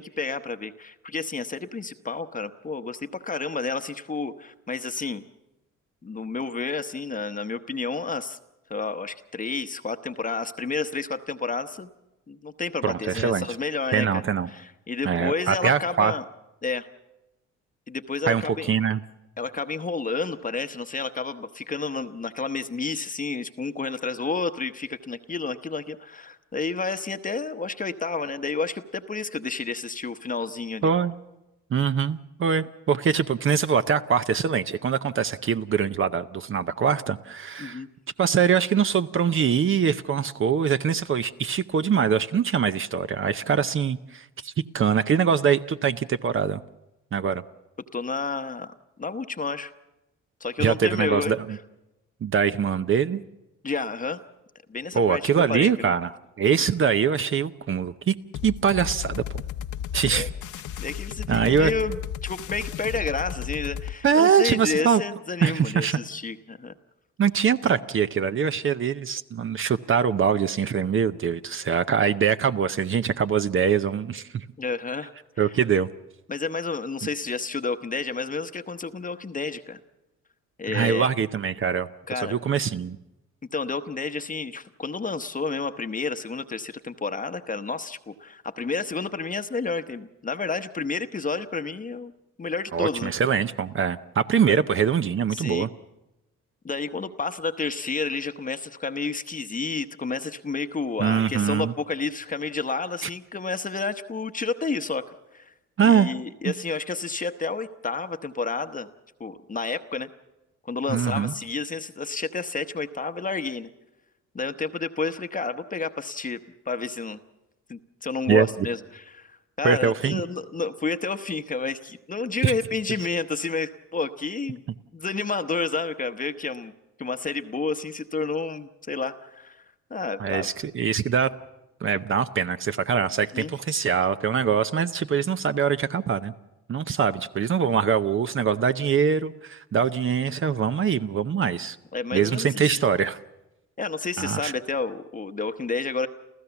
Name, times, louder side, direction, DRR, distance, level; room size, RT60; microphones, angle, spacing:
voice 1, 0.0-5.2 6.0-8.4 8.7-11.9 12.3-14.2 14.5-16.2 16.6-16.9 17.9-18.7 19.4-30.9 37.6-37.9 47.9-49.7 50.4-51.4 53.6-54.2 54.7-55.7 60.1-60.3 60.8-66.7 74.6-75.1 75.4-75.5 76.3-79.8 80.6-81.1 82.1-82.3 83.5-92.1 92.4-93.1 94.5-94.6 95.3-95.7 96.6-105.0 105.3-105.5 105.8-108.9 109.2-110.1 110.6-113.7 114.3-116.4 116.7-117.2 117.7-124.6 124.9-126.7 127.0-129.6 129.9-130.5 133.3-133.5 141.9-142.7 143.8-146.1, left 4 dB, 25° left, 9 dB, 0.9 m, -30 dB
voice 2, 12.8-13.5 13.9-14.5 15.1-16.1 18.2-18.4 18.7-19.0 30.8-31.1 31.7-37.8 38.2-46.6 47.1-47.4 50.6-51.4 52.2-53.2 55.0-56.1 56.4-58.1 58.4-59.2 59.9-60.3 61.3-61.7 64.0-65.0 65.4-66.0 67.2-74.4 75.4-75.9 80.7-81.9 82.2-83.0 92.7-95.7 101.0-101.7 103.0-103.1 105.8-106.1 106.4-106.5 110.9-111.3 118.3-118.5 119.6-120.2 122.4-122.5 130.2-131.3 131.8-136.3 136.7-141.8 142.1-143.2 144.2-144.5, right 7 dB, 45° right, 12 dB, 0.7 m, -23 dB
sound 1, 58.3-64.0, left 9 dB, 80° left, 1.0 m, -34 dB
29.0 x 14.5 x 7.0 m, 0.97 s
cardioid pair, 90°, 30 cm